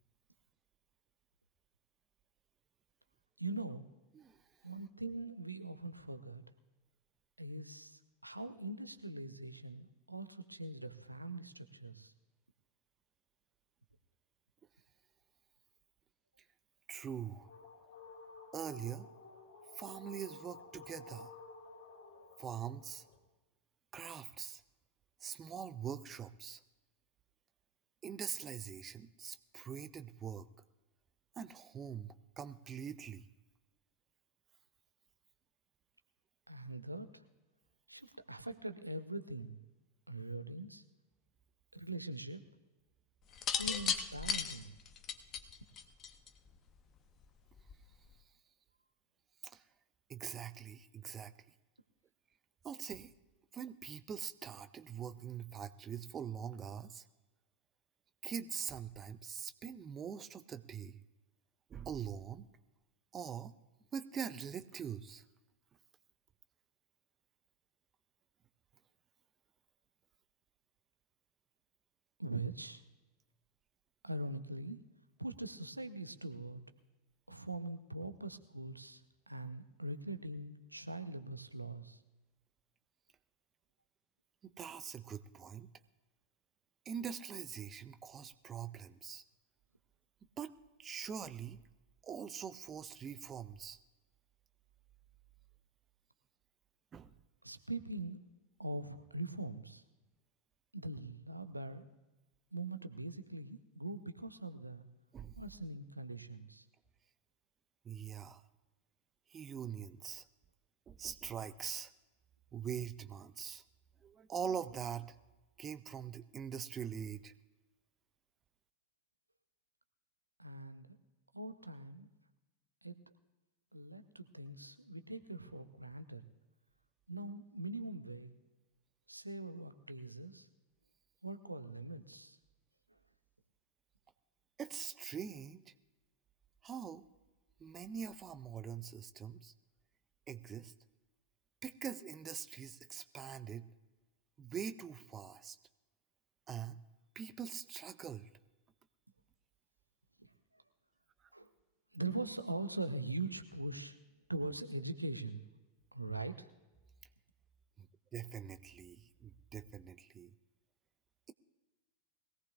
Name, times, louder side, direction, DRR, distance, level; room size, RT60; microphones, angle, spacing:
voice 1, 3.4-3.8 4.6-6.4 7.4-12.1 36.5-37.2 37.9-39.6 40.1-40.8 41.7-42.4 43.5-44.8 72.2-72.8 74.0-74.8 75.2-76.6 77.3-82.0 97.4-98.2 98.6-99.8 100.7-101.9 102.5-104.9 105.4-106.7 120.4-121.0 121.3-122.1 122.8-123.0 123.7-126.2 127.1-128.3 129.1-130.5 131.2-132.4 132.9-133.0 150.2-150.6 151.3-151.5 151.9-154.0 154.3-155.4 155.9-156.5, right 2 dB, 85° right, 10 dB, 0.7 m, -42 dB
voice 2, 16.9-17.5 18.5-19.1 19.7-21.3 22.4-23.0 23.9-24.6 25.2-26.6 28.0-30.5 31.4-33.3 49.4-49.6 50.1-51.3 52.6-53.1 53.5-57.1 58.2-61.0 61.7-62.5 63.1-63.5 63.9-65.2 84.4-85.7 86.9-89.2 90.4-90.5 90.8-91.6 92.0-93.8 96.9-97.1 105.1-105.4 107.8-108.4 109.3-110.2 110.9-111.9 112.5-113.6 114.0-115.2 115.6-117.3 134.6-135.7 136.6-137.0 137.6-139.5 140.3-140.7 141.6-143.7 144.4-145.6 146.5-146.8 147.2-148.3 157.8-157.9 158.1-160.3, right 8 dB, 25° right, 14 dB, 0.5 m, -43 dB
sound 1, 17.0-23.2, left 3 dB, 45° left, 3.0 m, -54 dB
sound 2, 43.3-46.5 47.6-47.9, left 7 dB, 30° left, 0.9 m, -36 dB
21.5 x 17.5 x 2.4 m, 1.1 s
figure-of-eight pair, 90°, 0 cm